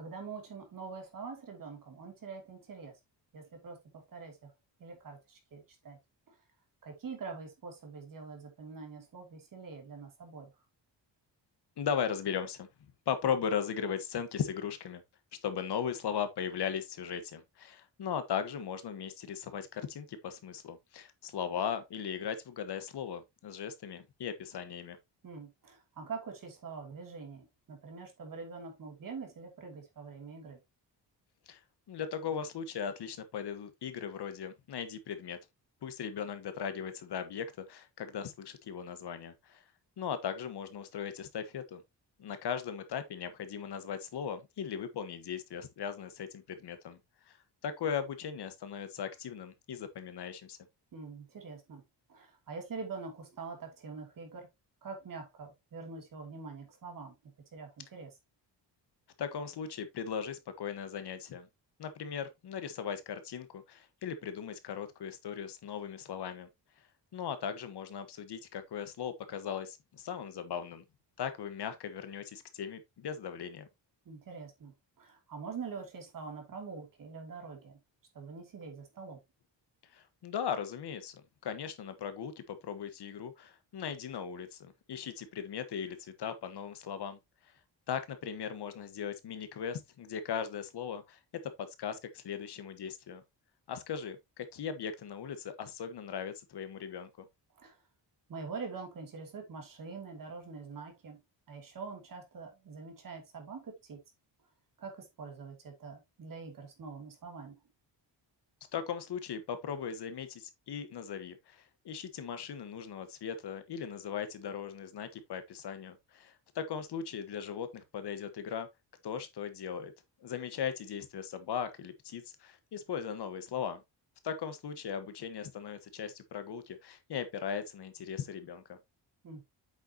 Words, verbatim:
Когда мы учим новые слова с ребенком, он теряет интерес, если просто повторять их или карточки читать. Какие игровые способы сделают запоминание слов веселее для нас обоих? Давай разберемся. Попробуй разыгрывать сценки с игрушками, чтобы новые слова появлялись в сюжете. Ну а также можно вместе рисовать картинки по смыслу, слова или играть в угадай слово с жестами и описаниями. М, А как учить слова в движении? Например, чтобы ребенок мог бегать или прыгать во время игры. Для такого случая отлично подойдут игры вроде «Найди предмет». Пусть ребенок дотрагивается до объекта, когда слышит его название. Ну а также можно устроить эстафету. На каждом этапе необходимо назвать слово или выполнить действие, связанное с этим предметом. Такое обучение становится активным и запоминающимся. М, Интересно. А если ребенок устал от активных игр, как мягко вернуть его внимание к словам, не потеряв интерес? В таком случае предложи спокойное занятие. Например, нарисовать картинку или придумать короткую историю с новыми словами. Ну а также можно обсудить, какое слово показалось самым забавным. Так вы мягко вернетесь к теме без давления. Интересно. А можно ли учить слова на прогулке или в дороге, чтобы не сидеть за столом? Да, разумеется. Конечно, на прогулке попробуйте игру «Найди на улице». Ищите предметы или цвета по новым словам. Так, например, можно сделать мини-квест, где каждое слово– это подсказка к следующему действию. А скажи, какие объекты на улице особенно нравятся твоему ребенку? Моего ребенка интересуют машины, дорожные знаки, а еще он часто замечает собак и птиц. Как использовать это для игр с новыми словами? В таком случае попробуй заметить и назови. Ищите машины нужного цвета или называйте дорожные знаки по описанию. В таком случае для животных подойдет игра «Кто что делает». Замечайте действия собак или птиц, используя новые слова. В таком случае обучение становится частью прогулки и опирается на интересы ребенка. М,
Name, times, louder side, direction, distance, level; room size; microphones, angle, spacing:
voice 1, 0.0-2.9 3.3-4.5 4.8-6.0 6.3-6.4 6.8-10.5 25.2-30.6 50.9-51.8 52.1-54.5 54.8-57.1 57.5-58.1 74.0-77.8 78.1-79.2 97.6-97.7 98.3-101.2 101.5-104.0 104.8-107.6 129.2-129.4, right 4 dB, 50° right, 2.8 m, -44 dB
voice 2, 11.8-12.7 13.1-15.0 15.4-25.0 31.5-31.6 31.9-35.4 35.8-39.6 40.0-41.8 42.2-47.0 47.3-47.4 47.6-50.6 59.2-61.5 61.8-66.5 67.1-70.8 71.2-73.7 79.9-87.2 87.9-93.2 93.7-97.1 108.7-118.7 119.0-119.9 120.2-123.8 124.2-128.8, left 7 dB, 65° left, 1.4 m, -38 dB
8.2 x 6.5 x 2.9 m
wide cardioid pair, 170°, 43 cm